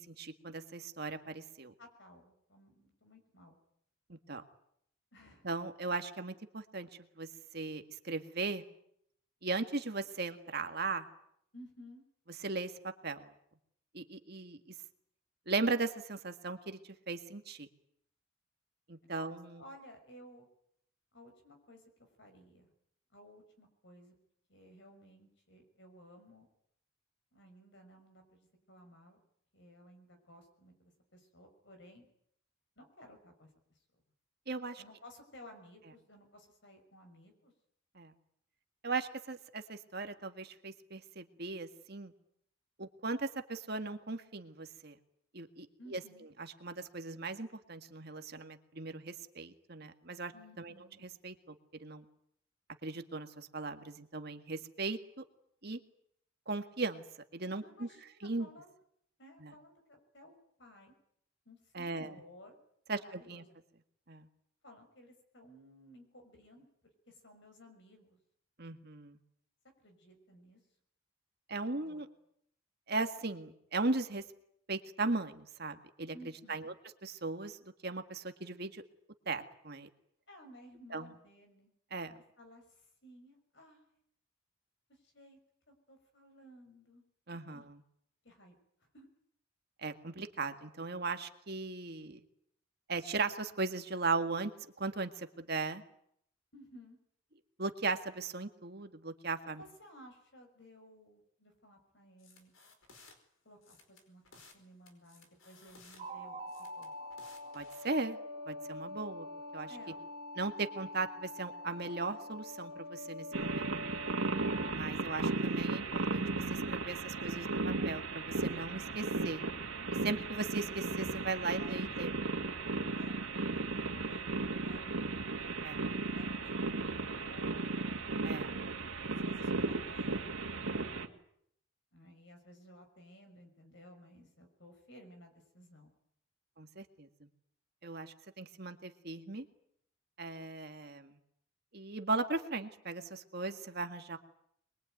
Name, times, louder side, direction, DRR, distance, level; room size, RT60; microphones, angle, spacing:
voice 1, 0.2-1.7 4.1-4.4 5.4-6.9 7.2-7.3 7.5-8.6 9.4-11.1 12.4-13.3 13.9-14.6 15.5-16.8 17.1-17.7 18.9-19.5 34.5-34.8 38.0-38.1 38.8-42.1 42.8-44.9 45.3-45.7 45.9-46.0 46.4-50.3 50.6-50.7 51.2-51.4 51.8-52.0 52.8-55.2 55.6-55.8 56.5-57.0 57.3-57.9 58.2-58.5 59.4-59.5 61.7-62.2 62.9-63.4 64.1-64.3 68.6-69.2 71.5-72.1 72.9-74.2 74.7-76.1 76.5-76.7 77.0-78.8 79.3-79.9 80.9-81.1 81.9-82.2 87.3-87.6 89.8-92.2 92.9-94.5 94.8-95.8 97.6-99.6 107.5-108.2 108.5-109.3 109.5-109.7 110.4-113.7 114.7-119.4 120.0-122.2 125.6-125.8 128.2-128.5 136.6-137.1 137.8-139.5 140.2-141.1 141.7-144.2, right 3 dB, 50° right, 7 dB, 1.8 m, -37 dB
voice 2, 1.8-3.6 5.1-5.5 11.5-12.0 19.1-20.5 21.1-22.7 23.1-24.2 24.5-26.5 27.3-29.2 29.5-32.1 32.8-33.5 34.8-37.5 45.8-46.3 50.3-51.1 57.6-58.7 59.2-60.9 61.4-62.6 62.9-63.5 64.6-66.7 67.1-68.2 69.8-70.6 71.7-72.0 76.1-76.7 80.3-81.7 82.4-84.0 84.9-85.4 85.7-87.0 87.5-87.7 88.2-88.5 88.8-89.1 96.5-97.0 99.4-102.5 103.4-106.9 109.7-110.0 123.0-125.2 125.8-127.7 129.2-131.0 131.9-135.9, equal, 60° left, 5 dB, 6.2 m, -57 dB
sound 1, 102.2-103.2 103.6-104.6 104.9-106.0 106.5-107.9, left 4 dB, 85° left, 5.0 m, -59 dB
silver tone, 106.0-114.7, left 1 dB, 30° right, 2.4 m, -45 dB
sound 2, 113.3-131.1, right 3 dB, 90° right, 2.4 m, -35 dB
24.0 x 22.0 x 9.3 m, 0.71 s
head